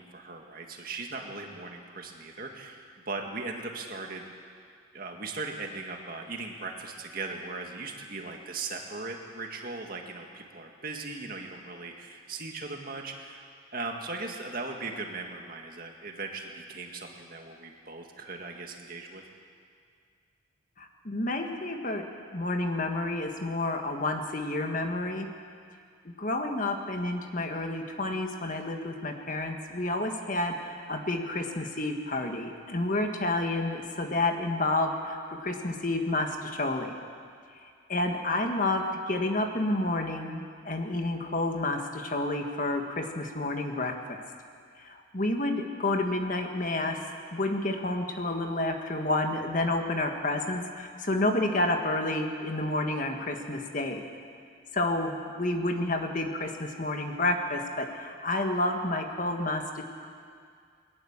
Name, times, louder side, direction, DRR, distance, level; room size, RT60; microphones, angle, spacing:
voice 1, 0.0-4.3 4.9-13.4 13.7-19.2, right 3 dB, 45° right, 2 dB, 2.0 m, -38 dB
voice 2, 20.8-22.0 22.3-25.3 26.0-36.9 37.9-44.2 44.8-47.0 47.3-54.0 54.7-59.8, left 2 dB, 40° left, 4 dB, 1.6 m, -30 dB
21.0 x 18.5 x 7.4 m, 2.2 s
head